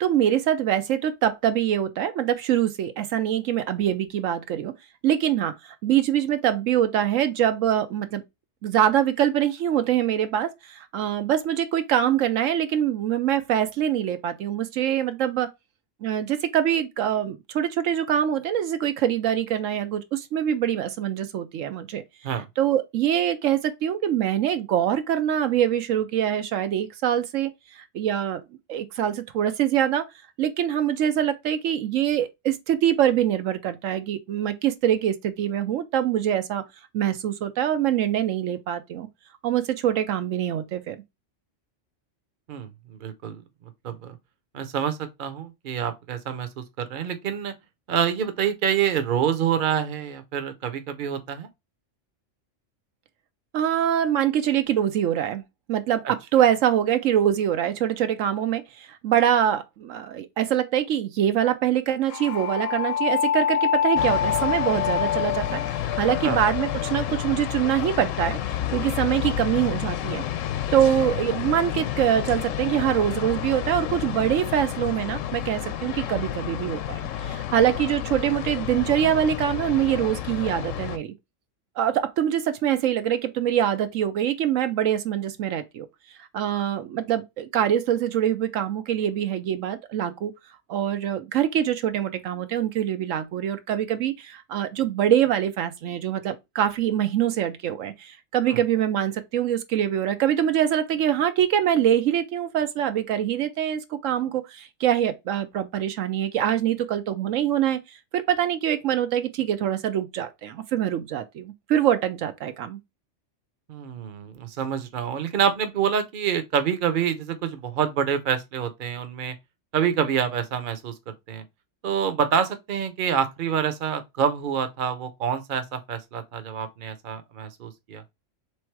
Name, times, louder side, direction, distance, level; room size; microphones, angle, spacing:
voice 1, 0.0-4.7 5.0-8.2 8.6-15.5 16.0-22.0 22.6-30.1 30.4-36.6 36.9-39.1 39.4-41.0 53.5-55.4 55.7-70.2 70.7-81.1 81.8-85.9 86.3-90.3 90.7-112.8, right 10 dB, 85° right, 1.0 m, -24 dB
voice 2, 42.5-43.4 43.8-44.2 44.5-47.5 47.9-51.5 66.2-66.4 98.5-98.6 113.7-119.4 119.7-121.4 121.8-128.0, right 8 dB, 50° right, 0.8 m, -27 dB
sound 1, 62.1-67.2, left 9 dB, 60° left, 0.8 m, -26 dB
sound 2, 64.0-81.0, left 11 dB, 90° left, 1.0 m, -30 dB
3.5 x 3.3 x 4.4 m
omnidirectional pair, 1.3 m